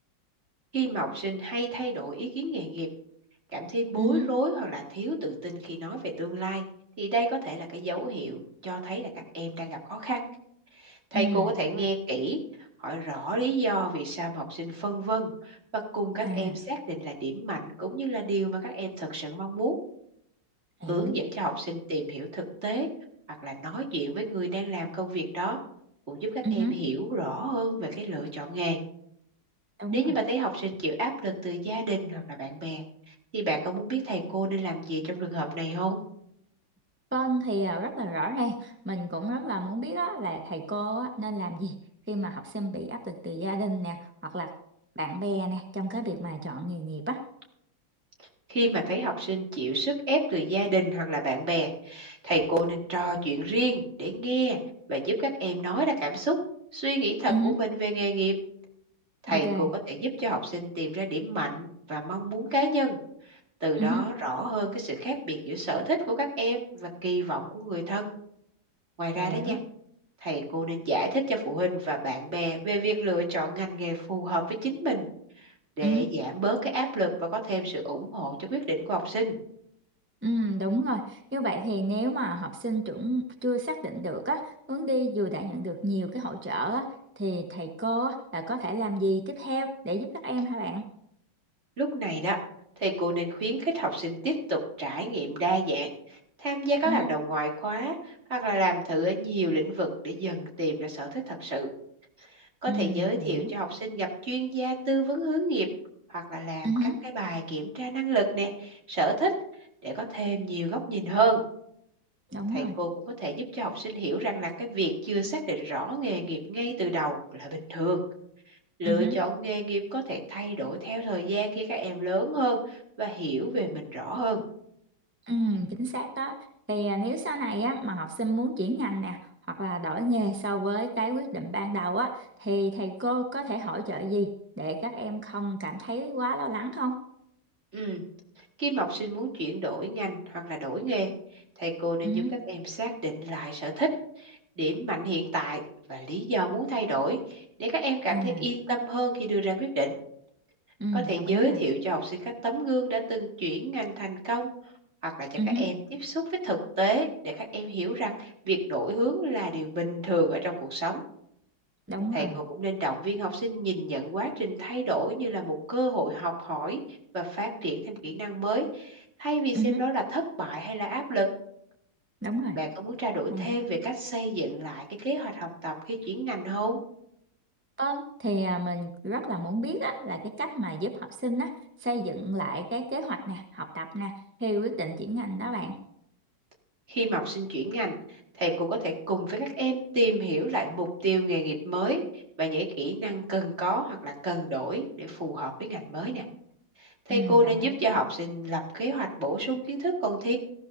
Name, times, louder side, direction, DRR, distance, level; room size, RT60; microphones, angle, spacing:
voice 1, 0.7-2.9 3.5-6.6 7.0-10.2 10.7-12.4 12.8-19.8 20.8-22.9 23.4-25.6 26.1-28.8 29.9-36.0 48.5-54.6 54.9-56.4 56.7-58.4 59.2-63.0 63.3-68.1 69.0-69.6 70.2-75.1 75.4-79.3 91.8-92.4 92.8-101.7 102.2-105.7 106.1-109.3 109.8-111.4 112.5-112.9 113.2-118.0 118.5-124.4 137.7-138.0 138.6-143.9 144.2-145.6 145.9-149.9 150.9-154.5 155.0-161.0 162.1-162.3 162.6-171.3 172.5-176.8 186.9-196.2 196.8-200.4, right 2 dB, 35° right, 0 dB, 2.6 m, -29 dB
voice 2, 4.0-4.3 11.1-11.8 16.2-16.6 20.8-21.2 26.4-26.7 29.8-30.1 37.1-41.7 42.1-44.5 44.9-47.2 57.3-57.5 59.3-59.7 63.8-64.0 69.2-69.6 75.8-76.1 80.2-90.8 96.8-97.1 102.7-103.5 106.6-107.0 112.3-112.7 118.8-119.2 125.3-126.4 126.7-134.3 134.6-137.0 142.0-142.3 148.1-148.5 150.8-151.6 155.3-155.7 161.9-162.4 169.5-169.8 172.2-172.6 173.3-173.6 177.8-181.5 181.8-184.1 184.4-185.8 197.1-197.7, right 1 dB, 10° right, 4 dB, 0.7 m, -30 dB
17.5 x 15.0 x 2.7 m, 0.72 s
omnidirectional pair, 2.2 m